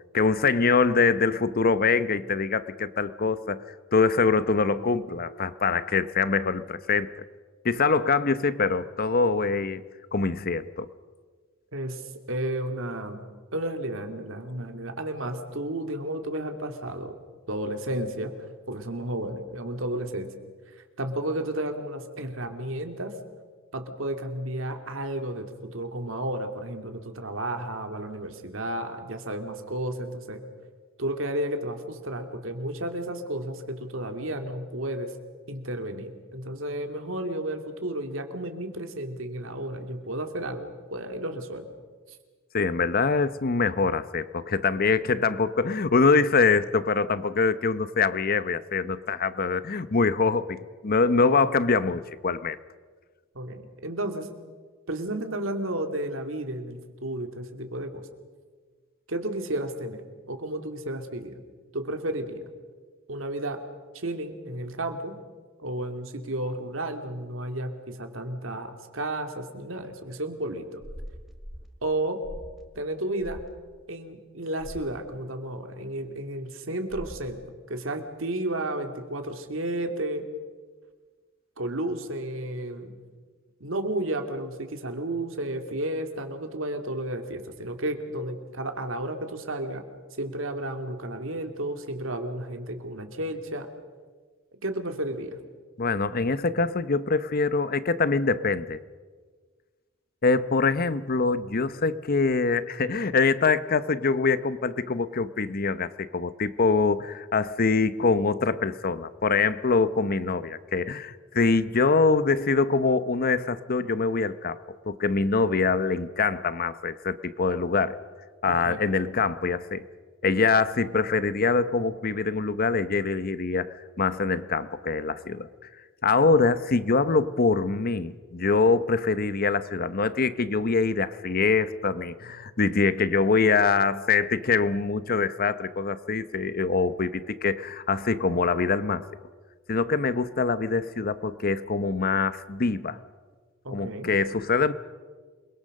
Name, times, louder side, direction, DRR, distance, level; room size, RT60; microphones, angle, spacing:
voice 1, 0.1-3.6 3.9-7.1 7.6-9.8 10.1-10.9 42.5-52.6 95.8-98.8 100.2-114.6 114.9-118.0 118.4-119.8 120.2-125.5 126.0-139.0 139.7-143.0 143.7-144.7, left 4 dB, 45° left, 15 dB, 0.8 m, -24 dB
voice 2, 11.7-12.0 12.3-17.1 17.5-18.3 18.7-20.4 20.7-23.2 23.7-30.5 31.0-35.1 35.5-41.7 53.3-54.3 54.9-58.1 59.1-61.4 61.7-62.4 63.1-63.6 63.9-65.2 65.6-70.8 71.8-72.2 72.7-73.4 73.9-80.2 81.6-82.9 83.6-89.8 90.2-93.7 94.6-95.4 118.5-118.9 143.6-144.1, right 1 dB, 70° right, 6 dB, 2.5 m, -32 dB
sound 1, 70.8-71.7 72.2-72.6 73.2-73.5 74.6-74.9 76.9-77.3, equal, ahead, 2.4 m, -41 dB
28.0 x 21.5 x 6.6 m, 1.5 s
head